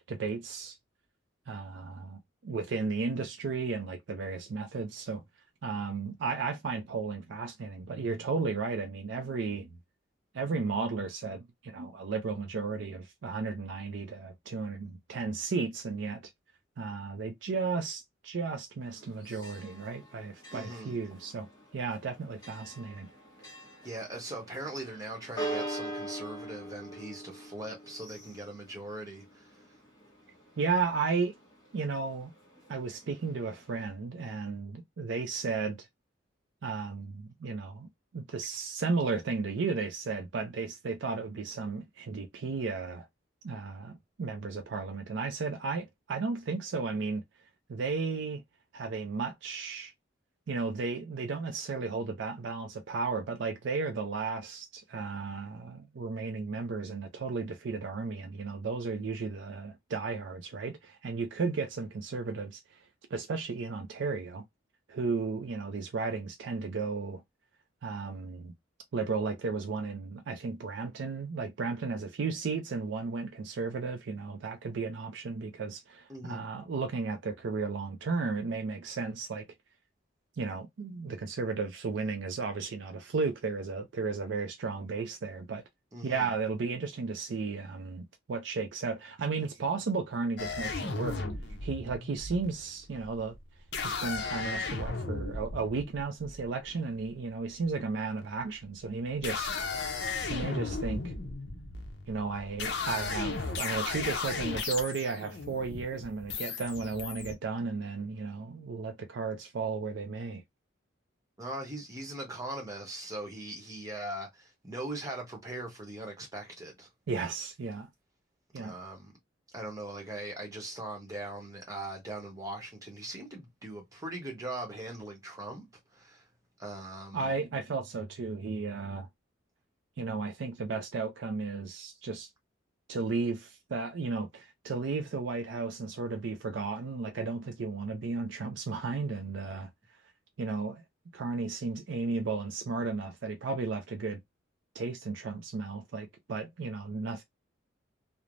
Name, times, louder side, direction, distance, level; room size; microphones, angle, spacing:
voice 1, 0.1-0.7 1.5-5.2 5.6-9.7 10.3-16.2 16.8-21.5 21.7-23.1 30.6-31.3 31.7-32.3 32.7-35.9 36.6-37.9 38.1-43.1 43.4-47.2 47.7-48.4 48.7-49.9 50.5-62.6 63.1-64.4 64.9-67.2 67.8-68.5 68.9-79.4 80.4-85.6 86.0-91.2 91.6-93.4 93.8-99.6 100.3-101.1 102.1-110.4 117.1-117.9 118.5-118.8 127.1-129.1 130.0-132.3 132.9-139.7 140.4-140.8 141.1-144.2 144.8-147.2, right 4 dB, 65° right, 0.4 m, -34 dB
Church bell, 18.8-33.9, right 1 dB, 20° left, 0.9 m, -44 dB
voice 2, 20.5-21.0 23.8-29.5 76.1-76.4 85.9-86.3 111.4-116.9 118.6-119.1 119.5-125.7 125.9-126.2 126.6-127.3, right 1 dB, 15° right, 0.9 m, -40 dB
sound 1, 90.4-97.1 98.2-98.7 99.1-107.3, left 4 dB, 55° left, 0.6 m, -36 dB
3.1 x 2.0 x 2.5 m
head